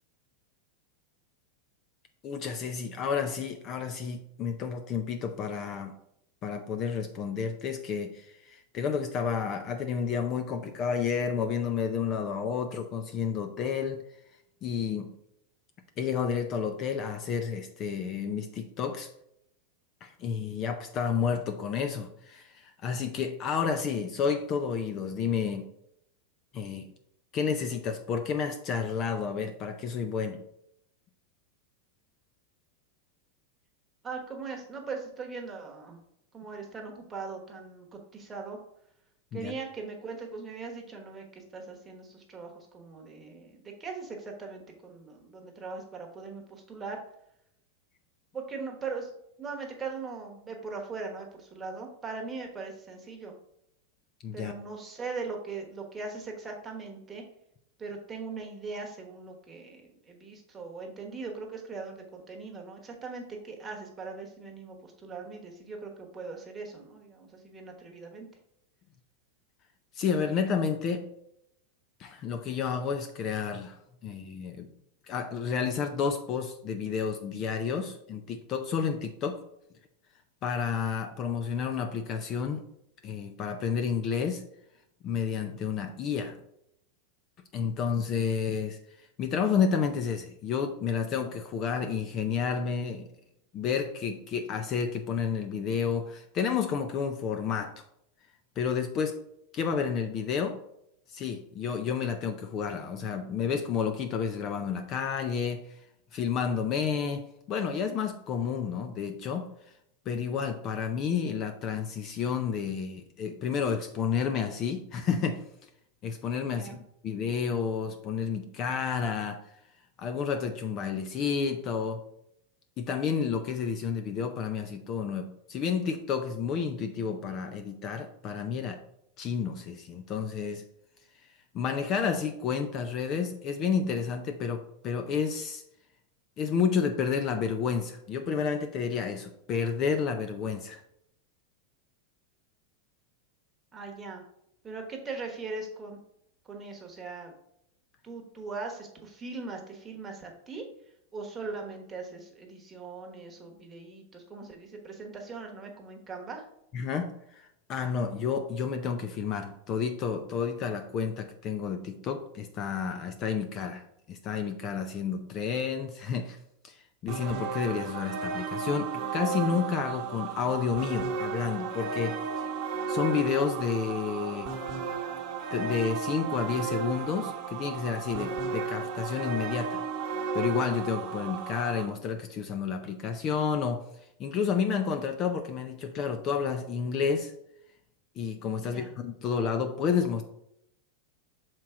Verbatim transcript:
Muchas, Ceci. Ahora sí, ahora sí me tomo tiempito para, para poder responderte. Es que te cuento que estaba, ha tenido un día muy complicado ayer, moviéndome de un lado a otro, consiguiendo hotel y he llegado directo al hotel a hacer este, mis TikToks y ya pues estaba muerto con eso. Así que ahora sí, soy todo oídos. Dime, eh, ¿qué necesitas? ¿Por qué me has charlado? A ver, ¿para qué soy bueno? Ah, ¿cómo es? No, pues estoy viendo cómo eres tan ocupado, tan cotizado. Ya. Quería que me cuentes, pues me habías dicho, ¿no ve que estás haciendo estos trabajos como de, de qué haces exactamente con do- donde trabajas para poderme postular? Porque no, pero es- nuevamente cada uno ve por afuera, ¿no? Ve por su lado. Para mí me parece sencillo, pero Ya. no sé de lo que, lo que haces exactamente, pero tengo una idea según lo que he visto o entendido. Creo que es creador de contenido, ¿no? Exactamente qué haces para ver si me animo a postularme y decir, yo creo que puedo hacer eso, ¿no? Digamos así bien atrevidamente. Sí, a ver, netamente. Lo que yo hago es crear, eh, a- realizar dos posts de videos diarios en TikTok, solo en TikTok, para promocionar una aplicación eh, para aprender inglés mediante una I A. Entonces, mi trabajo netamente es ese. Yo me las tengo que jugar, ingeniarme, ver qué, qué hacer, qué poner en el video. Tenemos como que un formato. Pero después, ¿qué va a haber en el video? Sí, yo, yo me la tengo que jugar. O sea, me ves como loquito a veces grabando en la calle, filmándome. Bueno, ya es más común, ¿no? De hecho, pero igual, para mí la transición de, eh, primero, exponerme así, exponerme así, Ya. videos, poner mi cara, algún rato he hecho un bailecito. Y también lo que es edición de video, para mí así todo nuevo. Si bien TikTok es muy intuitivo para editar, para mí era chino, Ceci. Entonces, manejar así cuentas, redes, es bien interesante, pero, pero es, es mucho de perder la vergüenza. Yo primeramente te diría eso, perder la vergüenza. Ah, ya. Pero ¿a qué te refieres con, con eso? O sea, ¿tú, tú haces, tú filmas, te filmas a ti o solamente haces ediciones o videitos, ¿cómo se dice? Presentaciones, ¿no ve? Como en Canva. Ajá. Ah, no, yo, yo me tengo que filmar. Todito, todita la cuenta que tengo de TikTok está, está en mi cara. Está en mi cara haciendo trends, diciendo por qué deberías usar esta aplicación. Casi nunca hago con audio mío hablando, porque son videos de, de, de cinco a diez segundos que tienen que ser así, de, de captación inmediata. Pero igual yo tengo que poner mi cara y mostrar que estoy usando la aplicación o incluso a mí me han contratado porque me han dicho, claro, tú hablas inglés y como estás Ya. viendo en todo lado, puedes mostrar.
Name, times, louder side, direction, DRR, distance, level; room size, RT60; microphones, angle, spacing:
voice 1, 2.2-5.9 6.4-14.0 14.6-15.1 16.0-19.1 20.0-25.7 26.5-26.9 27.3-30.4 39.3-39.5 54.2-54.5 69.9-71.1 72.0-74.7 75.1-79.4 80.4-82.6 83.0-84.4 85.0-86.4 87.5-93.1 93.5-97.8 98.6-99.2 99.5-100.6 101.1-105.7 106.1-109.5 110.1-115.4 116.0-116.8 117.0-119.4 120.0-122.0 122.8-128.8 129.2-130.6 131.5-135.6 136.4-140.8 156.7-166.4 166.6-172.5 172.9-174.5 175.5-179.8 180.3-183.9 184.2-187.3 188.2-190.2, left 6 dB, 35° left, 7 dB, 0.5 m, -30 dB
voice 2, 34.0-36.0 36.3-38.6 39.3-47.0 48.3-49.1 49.4-53.3 54.3-57.2 57.8-68.3 116.5-116.8 143.7-144.2 144.6-146.0 146.4-147.3 148.0-150.7 151.1-156.4 188.6-188.9, right 4 dB, 15° right, 1 dB, 1.2 m, -40 dB
sound 1, 167.1-181.9, right 5 dB, 40° right, 1.2 m, -34 dB
6.0 x 4.5 x 3.6 m, 0.77 s
supercardioid pair, 145°, 0 cm